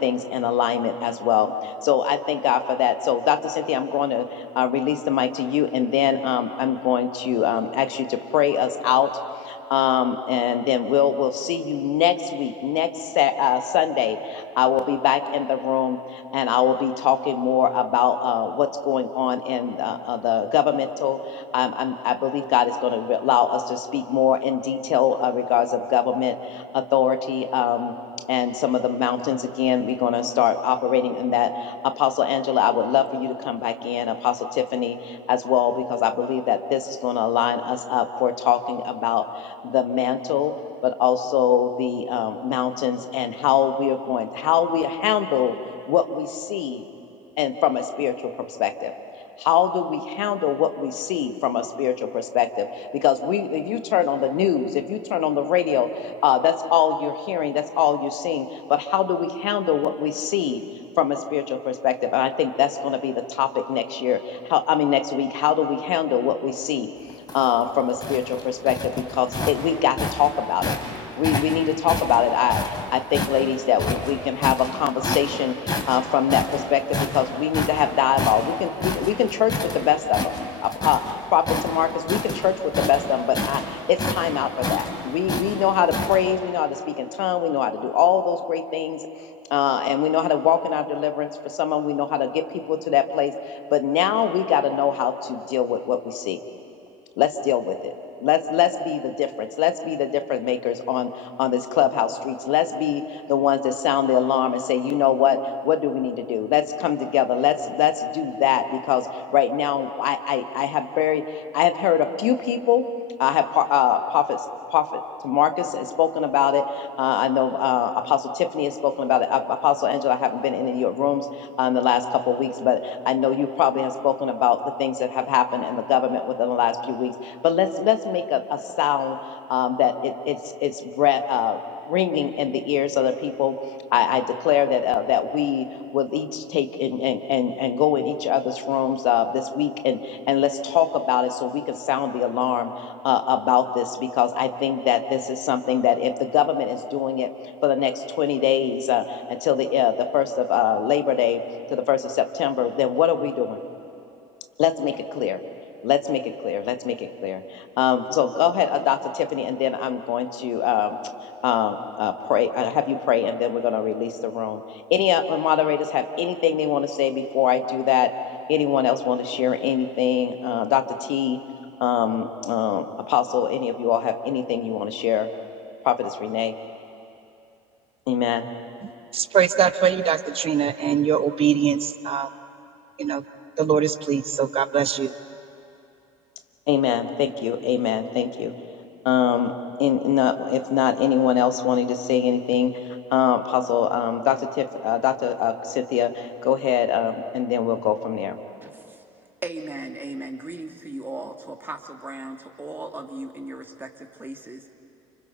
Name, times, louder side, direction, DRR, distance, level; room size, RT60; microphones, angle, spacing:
voice 1, 0.0-9.1 9.4-12.9 13.1-27.9 28.3-40.5 40.8-45.5 45.9-46.8 47.4-48.1 48.6-48.9 49.4-60.6 61.0-66.9 67.3-70.8 71.2-80.4 80.6-89.0 89.5-93.3 93.7-96.4 97.2-97.9 98.2-101.1 101.4-112.8 113.2-114.4 114.7-114.9 115.2-129.2 129.5-131.6 131.9-133.5 133.9-135.7 135.9-142.7 143.0-147.3 147.6-151.4 151.7-153.6 154.6-155.4 155.8-161.0 161.4-164.6 164.9-168.1 168.5-171.4 171.8-175.3 175.8-176.5 178.1-178.4 186.7-188.5 189.0-189.5 189.8-192.7 193.1-198.4, left 10 dB, 70° left, 10 dB, 1.2 m, -22 dB
sound 1, 67.1-70.9 71.2-73.4 73.8-74.7 75.0-75.4 75.7-79.8 80.1-81.1 81.4-86.2, left 3 dB, 25° left, 3.3 m, -28 dB
voice 2, 179.1-182.3 183.0-183.2 183.6-185.1, right 8 dB, 35° right, 13 dB, 1.0 m, -22 dB
voice 3, 198.6-199.0 199.4-204.7, right 1 dB, 15° right, 4 dB, 2.2 m, -36 dB
30.0 x 27.5 x 4.0 m, 2.7 s
hypercardioid pair, 60°, 16 cm